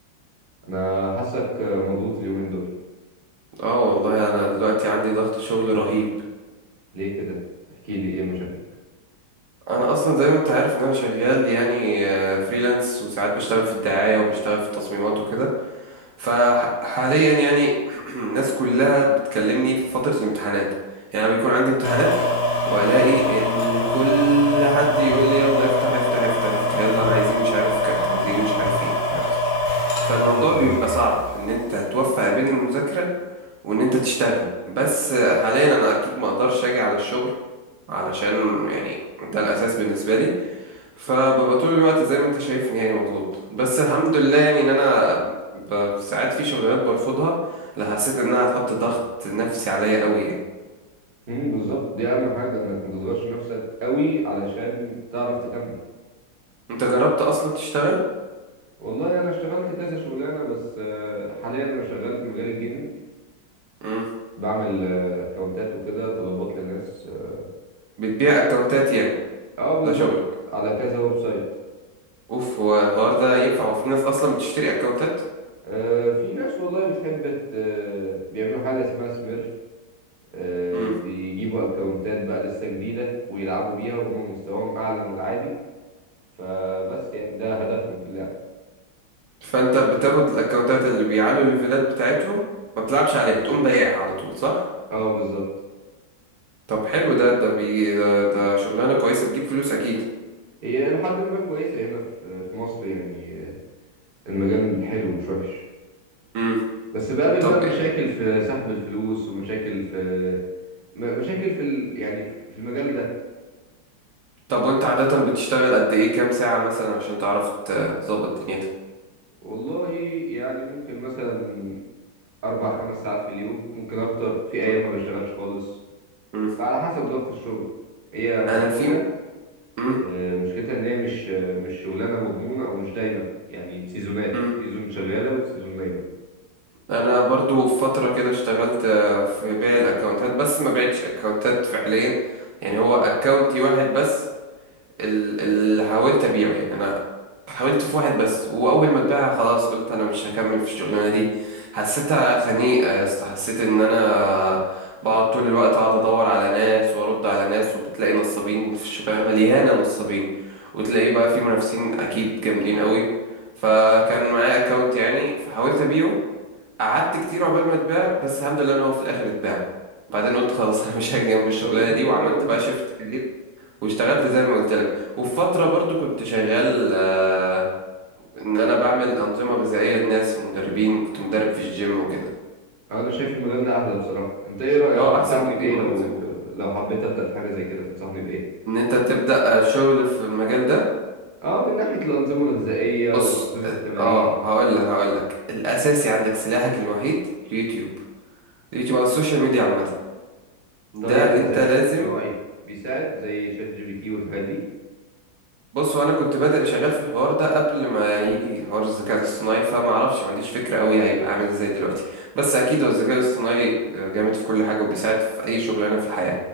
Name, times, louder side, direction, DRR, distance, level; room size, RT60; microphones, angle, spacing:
voice 1, 0.7-2.7 6.9-7.4 7.8-8.5 51.3-55.8 58.8-62.9 64.4-67.4 69.6-70.1 70.5-71.4 75.6-79.4 80.3-85.5 86.4-88.3 94.9-95.4 100.6-103.5 104.3-105.6 106.9-110.4 110.9-113.1 119.4-121.8 122.4-125.6 126.6-127.6 128.1-129.0 130.0-133.2 133.5-134.3 134.6-136.0 171.6-172.5 182.9-188.4 191.4-194.3 201.0-202.3 202.6-204.6, right 2 dB, 45° right, -4 dB, 0.7 m, -26 dB
voice 2, 3.6-6.1 9.7-15.5 16.2-20.6 21.1-22.1 22.7-29.4 29.7-33.1 33.6-37.3 37.9-40.3 40.7-43.2 43.5-45.3 45.5-47.3 47.8-50.3 56.7-58.0 63.8-64.1 68.0-69.1 69.8-70.2 72.3-75.1 80.7-80.9 89.4-92.4 92.8-94.6 96.7-100.0 106.3-106.6 107.4-107.5 114.5-118.6 124.6-124.7 126.3-126.5 128.5-128.9 129.8-129.9 134.3-134.5 136.9-144.2 145.0-146.9 147.5-163.0 163.6-166.1 166.8-169.6 170.1-172.7 173.0-173.2 173.8-177.6 178.3-182.2 184.9-185.9 188.7-190.9 193.1-193.3 193.6-195.2 195.5-197.2 197.5-197.9 198.7-199.8 200.9-202.1 205.7-216.3, right 1 dB, 70° right, -2 dB, 1.2 m, -21 dB
sound 1, 21.8-31.9 32.5-32.6, left 2 dB, 60° left, 1.1 m, -23 dB
4.5 x 2.4 x 3.3 m, 1.2 s
omnidirectional pair, 2.1 m